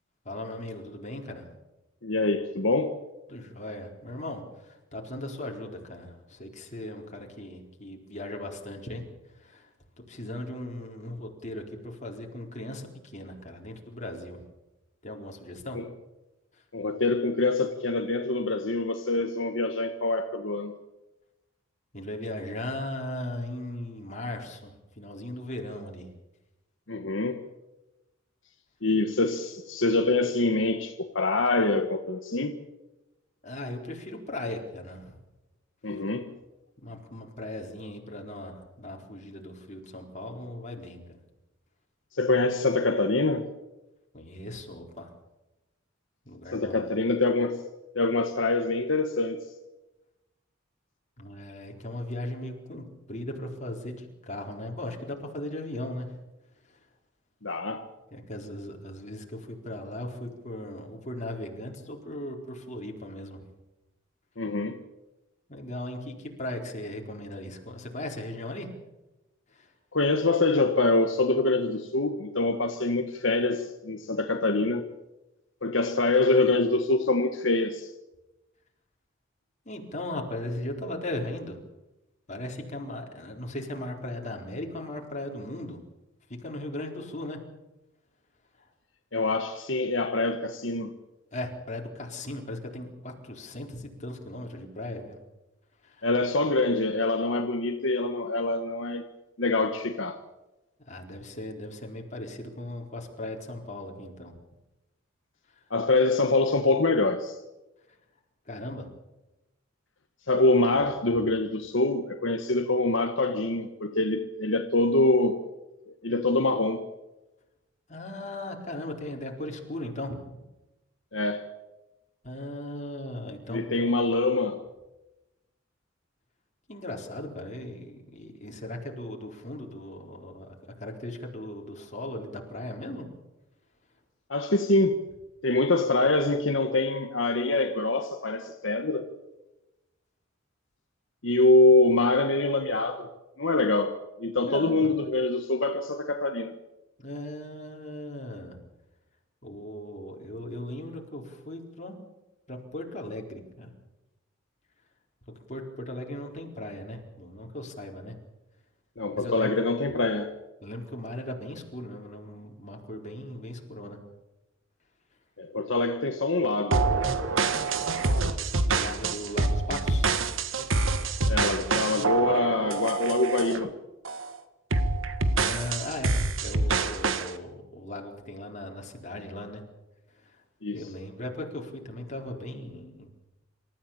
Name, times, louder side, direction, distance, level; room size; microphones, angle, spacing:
voice 1, 0.2-1.5 3.3-9.7 10.1-14.4 15.0-15.8 16.5-16.6 21.9-26.1 33.4-35.2 35.9-36.0 36.8-41.0 44.1-45.1 46.3-46.8 51.2-56.2 56.6-56.8 58.1-63.4 65.5-68.7 69.5-69.7 79.6-81.6 82.3-85.8 86.4-87.4 88.6-88.7 91.3-95.2 95.8-96.1 100.9-104.3 108.5-108.9 110.7-110.9 117.9-120.2 122.2-123.9 126.7-133.1 141.6-141.7 144.5-144.9 147.0-148.6 149.4-152.0 152.5-153.7 155.3-158.2 159.1-159.5 160.6-164.0 168.7-170.2 175.4-176.1 176.4-179.6 180.1-180.4 180.7-183.1, left 1 dB, 35° left, 4.4 m, -38 dB
voice 2, 2.0-3.0 15.7-15.9 16.7-20.8 26.9-27.4 28.8-32.5 35.8-36.3 42.1-43.5 46.5-47.6 47.9-49.4 57.4-57.9 64.4-64.8 69.9-74.9 75.6-77.9 89.1-90.9 96.0-99.0 99.4-100.2 105.7-107.4 110.3-115.4 116.0-116.8 121.1-121.6 123.5-124.7 134.3-135.0 135.4-139.0 141.2-143.1 143.4-146.5 159.0-160.3 165.4-166.9 171.3-173.7 180.6-180.9, left 2 dB, 70° left, 1.5 m, -25 dB
sound 1, 166.7-173.7 174.0-174.3 174.7-177.3, right 3 dB, 85° right, 1.7 m, -26 dB
27.0 x 14.5 x 8.8 m
head